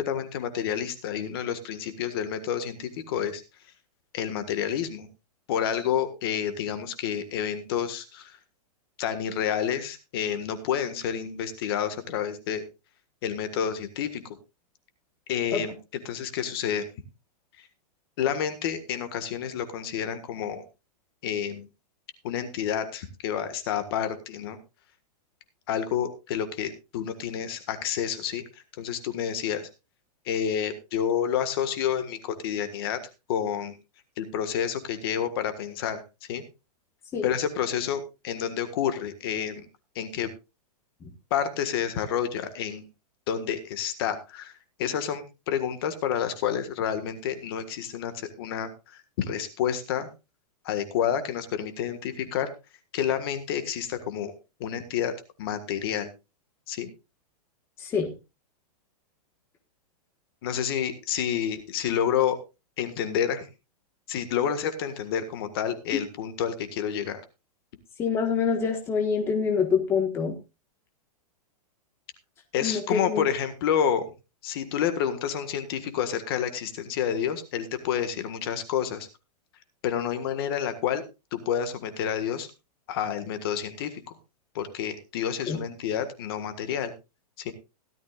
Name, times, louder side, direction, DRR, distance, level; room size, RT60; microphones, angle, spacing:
voice 1, 0.0-3.4 4.1-5.1 5.5-8.4 9.0-12.6 13.2-14.2 15.3-16.9 18.2-20.6 21.2-21.7 22.2-24.6 25.7-28.4 28.8-29.7 30.2-33.0 33.3-33.7 34.2-36.0 36.3-36.4 37.2-39.6 39.9-40.3 41.3-42.8 43.3-44.5 44.8-50.1 50.6-52.5 52.9-54.3 54.6-55.1 55.4-56.1 56.7-56.9 60.4-62.4 62.8-63.5 64.1-67.2 72.5-74.0 74.4-79.1 79.8-81.0 81.3-82.5 82.9-84.1 84.5-86.9 87.4-87.5, left 9 dB, 35° left, 10 dB, 1.6 m, -29 dB
voice 2, 57.8-58.1 68.0-70.3 72.6-73.3 85.5-85.6, left 6 dB, 10° left, 3 dB, 1.5 m, -26 dB
17.0 x 12.5 x 2.4 m, 0.27 s
supercardioid pair, 175°, 20 cm